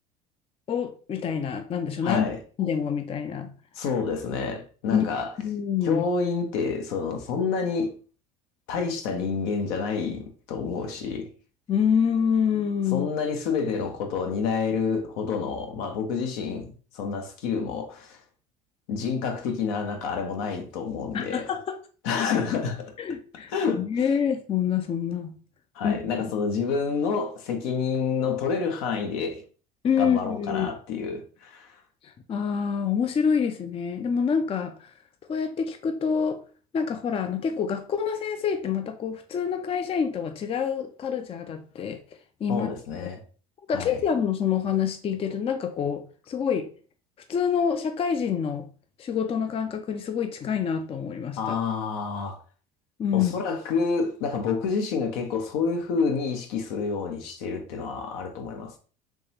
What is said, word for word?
お、みたいな、なんでしょう、なんはい。でもみたいな。そうですね。うなんか、ん。教員って、その、そんなに大した人間じゃないと思うし、うーん。そんなに全てのことを担えるほどの、まあ僕自身、そんなスキルも人格的ななんかあれもないと思うんで、ええ、そんなそんな。うん。はい。なんかその自分の責任の取れる範囲でう頑張ろうかなん。っていう。ああ、面白いですね。でもなんか、そうやって聞くと、なんかほら、あの結構学校の先生ってまたこう、普通の会社員とは違うカルチャーだって言いそうですますけど、ね。なんか、ケイさはい。んのそのお話聞いてると、なんかこう、すごい、普通の社会人の仕事の感覚にすごい近いなと思いました。ああ、おそうん。らく、なんか僕自身が結構そういうふうに意識するようにしてるっていうのはあると思います。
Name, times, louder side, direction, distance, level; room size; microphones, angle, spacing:
voice 1, 0.7-2.3 2.6-3.5 4.9-5.1 5.4-6.0 11.7-13.1 21.1-21.8 23.0-25.4 25.8-26.0 29.8-30.7 32.0-34.9 35.3-36.4 36.7-42.0 42.4-42.7 43.0-43.1 43.7-46.7 47.3-48.7 49.0-51.6 53.0-53.3, left 7 dB, 30° left, 0.5 m, -26 dB
voice 2, 2.0-2.4 3.8-5.3 5.8-8.0 8.7-11.3 12.9-18.2 18.9-21.5 22.0-22.9 23.5-23.9 25.7-29.4 30.0-31.7 42.5-43.2 43.7-44.0 51.4-52.4 53.1-58.8, left 5 dB, 70° left, 0.8 m, -28 dB
3.6 x 3.0 x 2.8 m
hypercardioid pair, 75°, 20 cm